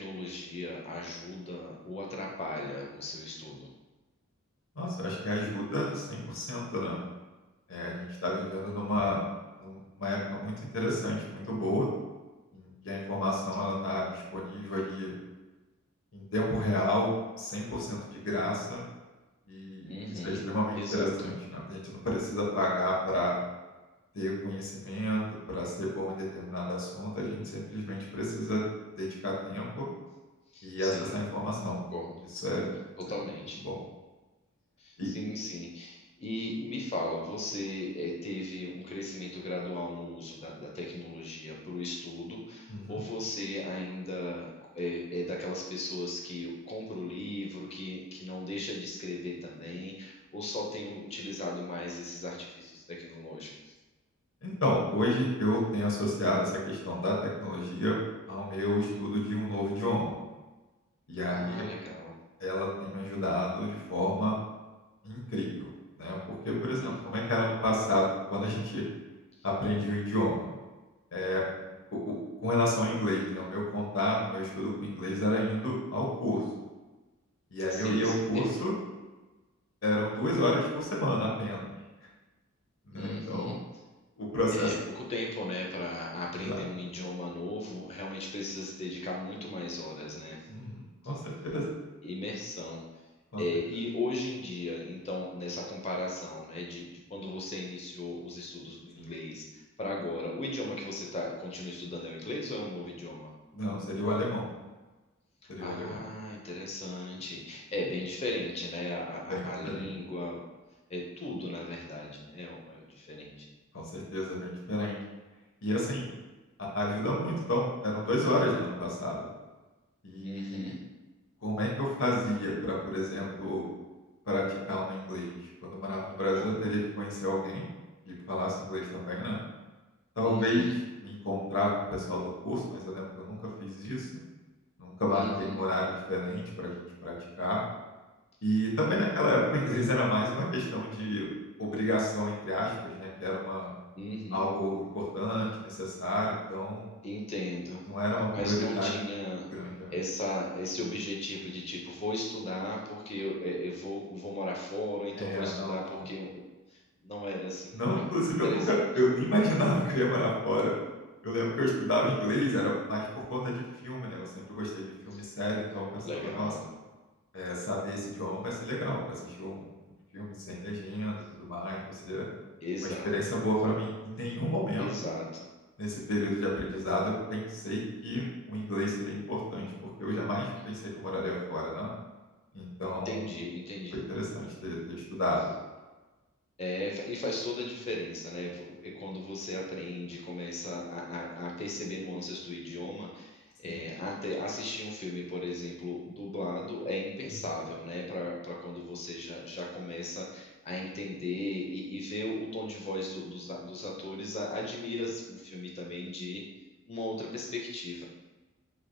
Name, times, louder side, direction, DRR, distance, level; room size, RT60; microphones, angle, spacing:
voice 1, 0.0-3.7 19.8-20.4 20.7-21.3 30.5-31.2 31.9-32.2 33.1-33.6 34.8-44.5 44.7-53.7 58.9-59.0 61.3-62.1 66.7-66.9 71.6-71.7 77.7-78.6 82.9-83.6 84.5-90.5 91.0-91.1 92.0-92.8 93.4-103.3 105.4-110.4 110.9-113.5 120.2-120.8 126.3-126.6 130.2-130.8 135.1-135.6 139.0-139.2 144.0-144.4 147.0-147.9 148.3-149.5 149.9-156.4 156.7-158.0 158.4-158.8 165.1-165.2 166.0-166.7 172.6-173.2 174.8-175.5 180.6-180.9 182.9-184.0 186.6-206.4 206.9-208.1, left 1 dB, 30° left, -1 dB, 0.5 m, -37 dB
voice 2, 4.8-7.0 7.7-9.2 9.6-11.9 12.5-15.1 16.1-18.8 19.5-23.4 24.1-25.2 25.5-28.6 28.9-29.9 30.6-31.8 32.4-32.7 33.6-33.8 35.0-35.1 42.7-43.0 54.4-58.0 58.3-60.2 61.1-61.7 62.4-64.3 65.0-65.7 66.0-68.8 69.4-70.5 71.1-71.4 72.0-72.1 72.4-76.4 77.5-78.7 79.8-81.7 82.9-83.5 84.2-84.7 86.4-86.6 90.5-91.7 93.3-93.4 99.0-99.1 103.5-104.5 105.5-106.0 109.3-109.9 113.7-115.0 115.6-116.1 116.7-119.3 120.0-120.8 121.4-123.7 124.3-127.7 128.1-129.4 130.2-130.7 131.0-134.2 134.8-137.6 138.4-141.3 141.6-143.7 144.3-146.8 147.9-148.9 149.5-149.9 155.2-156.0 157.7-160.7 161.2-166.1 166.3-166.5 167.3-169.6 170.1-172.2 172.8-174.9 175.8-181.9 182.5-183.3 183.9-185.5 193.6-193.9, left 1 dB, 75° left, -3 dB, 0.8 m, -31 dB
3.3 x 2.8 x 2.6 m, 1.2 s
head